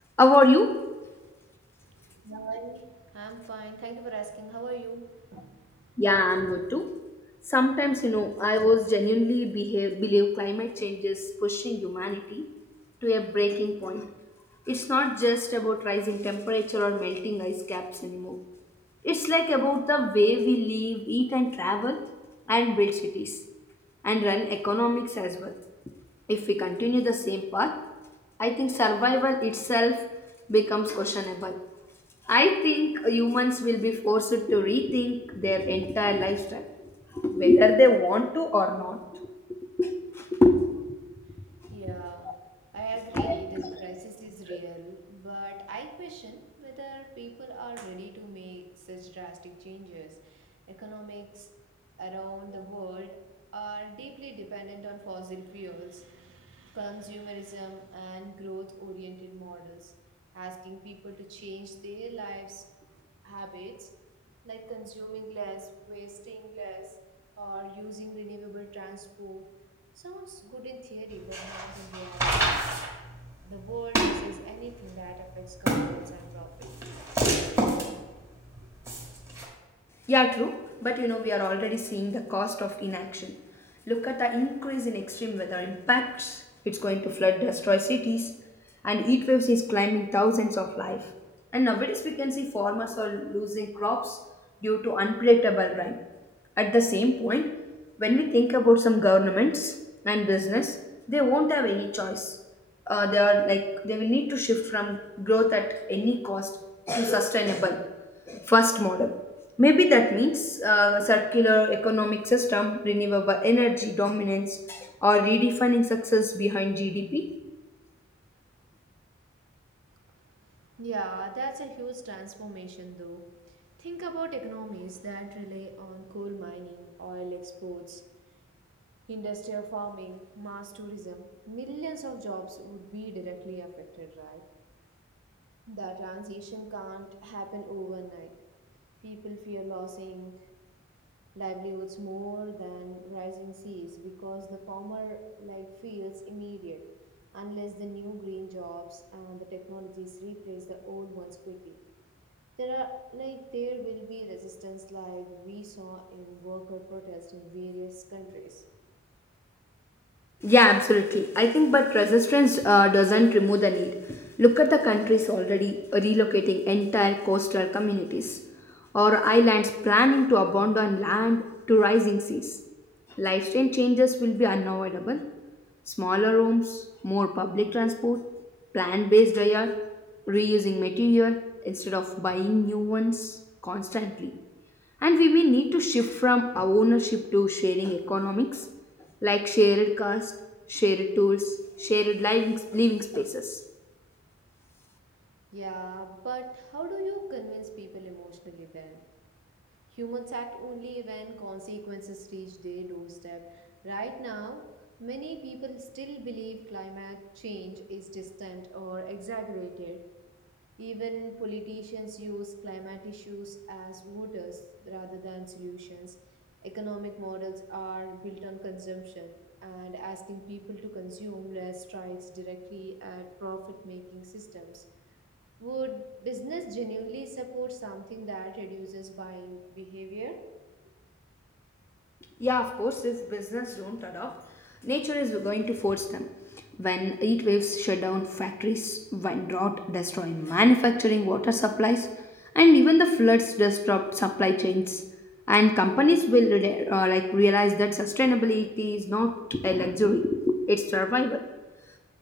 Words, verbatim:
How are you? Hi, I'm fine. Thank you for asking. How are you? Yeah, I'm good too. Sometimes, you know, I was genuinely behave, believe climate change is pushing humanity to a breaking point. It's not just about rising temperature or melting ice caps anymore. It's like about the way we live, eat, and travel, and build cities, and run economics as well. If we continue the same path, I think survival itself becomes questionable. I think humans will be forced to rethink their entire lifestyle, whether they want to or not. Yeah, I agree. This crisis is real, but I question whether people are ready to make such drastic changes. Economics around the world are deeply dependent on fossil fuels, consumerism, and growth oriented models. Asking people to change their lives habits like consuming less, wasting less, or using renewable transport sounds good in theory but not in reality. The world resists anything that affects comforts and profit. Yeah, true. But you know, we are already seeing the cost of inaction. Look at the increase in extreme weather impacts. It's going to flood, destroy cities, and heat waves is climbing thousands of life. And nowadays we can see farmers are losing crops due to unpredictable rain. At the same point, when we think about some governments and business, they won't have any choice. Uh, they are like they will need to shift from growth at any cost to sustainable first model. Maybe that means uh, circular economic system, renewable energy dominance, or redefining success behind G D P. Yeah, that's a huge transformation though. Think about economies that rely on coal mining, oil exports, industrial farming, mass tourism. Millions of jobs would be directly affected, right? The transition can't happen overnight. People fear losing livelihoods more than rising seas because the former like feels immediate unless the new green jobs and the technologies replace the old ones quickly. There are like there will be resistance like we saw in worker protest in various countries. Yeah, absolutely. I think, but resistance uh, doesn't remove the need. Look at the countries already relocating entire coastal communities or islands planning to abandon land to rising seas. Lifestyle changes will be unavoidable. Smaller homes, more public transport, plant based diet, reusing material instead of buying new ones constantly. And we may need to shift from ownership to sharing economics like shared cars, shared tools, shared living, living spaces. Yeah, but how do you convince people emotionally then? Humans act only when consequences reach their doorstep. Right now, many people still believe climate change is distant or exaggerated. Even politicians use climate issues as voters rather than solutions. Economic models are built on consumption, and asking people to consume less strikes directly at profit making systems. Would business genuinely support something that reduces buying behavior? Yeah, of course, if business don't adopt, nature is going to force them. When heat waves shut down factories, when drought destroy manufacturing water supplies, and even the floods disrupt supply chains, and companies will re- uh, like realize that sustainability is not a luxury; it's survival.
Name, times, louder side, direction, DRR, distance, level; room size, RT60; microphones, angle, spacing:
voice 1, 0.2-0.8 6.0-6.9 7.5-12.5 13.0-14.1 14.7-18.4 19.0-22.1 22.5-23.4 24.0-25.5 26.3-27.8 28.4-30.1 30.5-31.6 32.3-36.7 37.1-39.3 39.8-39.9 40.2-41.0 43.2-43.7 80.1-83.4 83.9-88.4 88.8-91.1 91.5-94.2 94.6-96.0 96.6-97.6 98.0-99.7 100.0-100.8 101.1-102.4 102.9-106.6 106.9-107.9 108.3-109.2 109.6-117.3 160.4-168.4 168.9-172.5 173.2-175.2 175.9-178.2 178.7-179.8 180.3-184.3 185.0-188.7 189.2-190.3 190.7-193.6 232.4-234.4 234.8-236.3 236.8-242.1 242.5-245.0 245.5-251.4, left 1 dB, 15° left, 7 dB, 0.4 m, -24 dB
voice 2, 1.8-5.9 41.7-42.3 42.7-51.5 52.0-53.2 53.5-59.9 60.3-62.6 63.2-63.9 64.4-67.0 67.4-69.4 70.0-72.5 73.4-76.7 120.8-123.2 123.8-128.0 129.1-133.7 134.0-134.4 135.7-138.3 139.0-140.3 141.4-146.8 147.3-151.7 152.6-158.6 195.5-199.0 199.9-204.6 205.0-210.0 210.8-216.1 216.6-224.8 225.6-230.4, right 3 dB, 90° right, 7 dB, 0.7 m, -39 dB
Book Manipulations - Page turns open close, 71.1-79.4, right 1 dB, 15° right, 1.2 m, -30 dB
6.8 x 4.0 x 5.2 m, 1.2 s
head